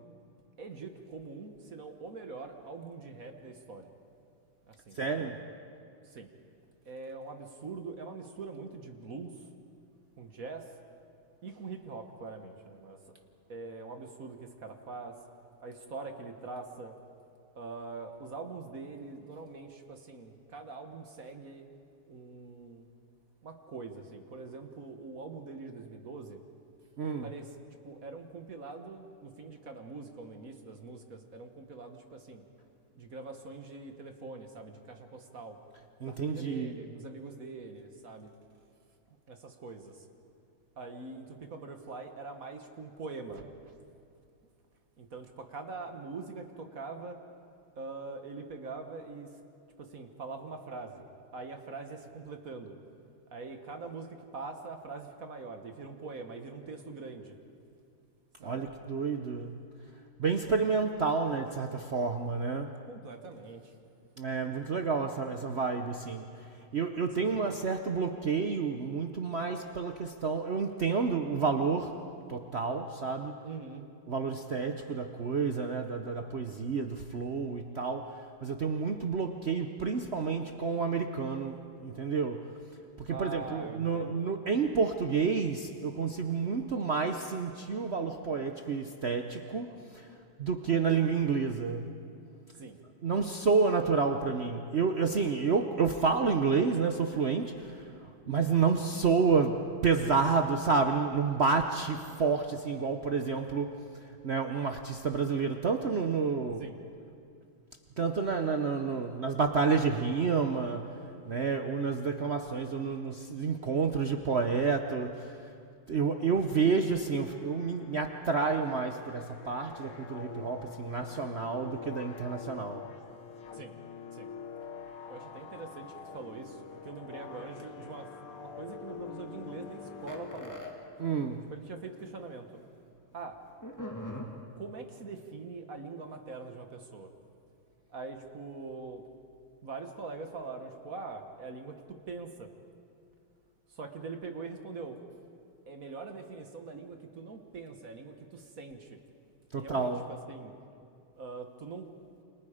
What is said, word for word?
É dito como um, se não o melhor álbum de rap da história. Assim, sério? Sim. É um absurdo, é uma mistura muito de blues com jazz e com hip hop, claramente. Né? Mas é um absurdo que esse cara faz, a história que ele traça, uh, os álbuns dele, normalmente, tipo assim, cada álbum segue um, uma coisa, assim. Por exemplo, o álbum dele de dois mil e doze, hum. parece, tipo, era um compilado, no fim de cada música, ou no início das músicas, era um compilado, tipo assim, de gravações de telefone, sabe, de caixa postal. Entendi. Dele, dos amigos dele, sabe, essas coisas. Aí, To Pimp a Butterfly era mais, tipo, um poema. Então, tipo, a cada música que tocava, uh, ele pegava e, tipo assim, falava uma frase. Aí a frase ia se completando. Aí, cada música que passa, a frase fica maior. Daí vira um poema, aí vira um texto grande. Sabe? Olha que doido. Bem experimental, né, de certa forma, né? Completamente. É muito legal essa, essa vibe, assim. Eu, eu tenho um certo bloqueio, muito mais pela questão... Eu entendo o valor total, sabe? Uhum. O valor estético da coisa, né? Da, da, da poesia, do flow e tal. Mas eu tenho muito bloqueio, principalmente com o americano, entendeu? Porque, por ah, exemplo, no, no, em português, eu consigo muito mais sentir o valor poético e estético do que na língua inglesa. Sim. Não soa natural pra mim. Eu, assim, eu, eu falo inglês, né? Sou fluente, mas não soa pesado, sabe? Não, não bate forte, assim, igual, por exemplo, né, um artista brasileiro. Tanto no... no Sim. Tanto na, na, no, nas batalhas de rima, né? Ou nas declamações, ou no, nos encontros de poeta. Eu, eu vejo, assim, eu, eu me, me atraio mais por essa parte da cultura hip hop, assim, nacional do que da internacional. Sim, sim. Eu acho até interessante que tu falou isso, porque eu lembrei agora de uma, uma coisa que meu professor de inglês na escola falou. Hum. Tipo, ele tinha feito questionamento. Ah, como é que se define a língua materna de uma pessoa? Aí, tipo, vários colegas falaram, tipo, ah, é a língua que tu pensa. Só que daí ele pegou e respondeu, é melhor a definição da língua que tu não pensa, é a língua que tu sente. Total. Tipo assim, uh, tu não...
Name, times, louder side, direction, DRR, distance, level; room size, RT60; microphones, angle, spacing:
voice 1, 0.6-3.9 4.7-5.3 6.0-6.3 6.8-9.5 10.2-10.7 11.4-13.0 13.5-15.2 15.6-17.0 17.5-21.7 22.1-22.9 23.4-26.4 27.2-27.5 27.8-32.4 33.0-35.6 36.0-38.3 39.3-40.1 40.8-43.7 45.0-47.2 47.8-49.4 49.8-51.1 51.3-52.8 53.3-57.3 58.4-58.7 60.4-60.6 62.9-63.7 67.2-67.3 73.4-73.8 83.1-84.2 92.6-92.8 106.6-106.8 123.5-123.8 124.1-124.3 125.1-128.1 128.4-130.6 131.5-132.6 133.1-133.4 134.6-137.1 137.9-139.0 139.6-142.5 143.7-145.0 145.7-149.0 149.6-150.5 151.1-151.9, right 4 dB, 45° right, 6 dB, 1.5 m, -43 dB
voice 2, 4.9-5.4 27.0-27.3 36.0-36.7 58.4-59.5 60.2-62.7 64.2-66.4 66.7-72.0 72.3-73.4 74.1-82.5 83.0-89.7 89.9-90.1 90.4-91.8 93.0-106.6 108.0-111.0 111.3-115.5 115.9-122.9 131.0-131.5 149.5-150.0, right 5 dB, 90° right, 6 dB, 0.5 m, -30 dB
sound 1, 117.0-131.1, left 6 dB, 80° left, 2.5 m, -46 dB
sound 2, 130.1-130.7 131.6-131.7 132.0-132.1 133.6-134.3, left 1 dB, 10° left, 2.1 m, -40 dB
29.0 x 26.0 x 5.0 m, 2.5 s
omnidirectional pair, 2.4 m